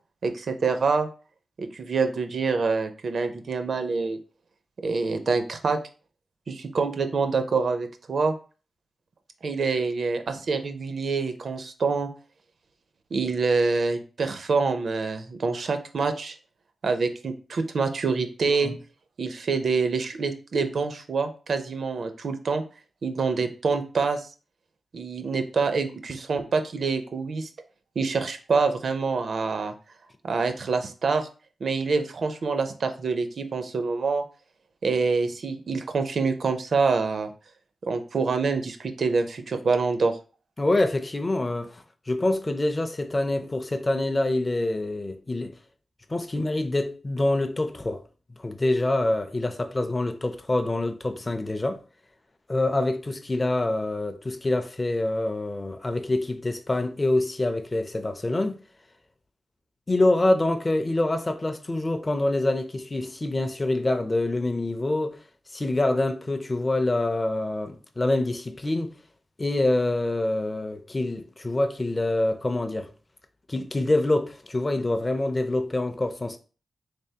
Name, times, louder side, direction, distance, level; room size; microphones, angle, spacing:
voice 1, 0.2-1.1 1.6-4.2 4.8-5.8 6.5-8.3 9.4-12.1 13.1-16.4 16.8-18.7 19.2-22.6 23.0-24.3 24.9-27.5 28.0-29.7 30.2-31.3 31.6-34.2 34.8-37.3 37.9-40.2, right 4 dB, 60° right, 0.4 m, -26 dB
voice 2, 40.6-45.6 46.1-48.0 48.3-51.8 52.5-58.6 59.9-65.2 65.5-69.0 69.4-72.9 73.5-76.4, left 2 dB, 20° left, 0.4 m, -26 dB
3.7 x 3.4 x 2.7 m
wide cardioid pair, 150°, 0 cm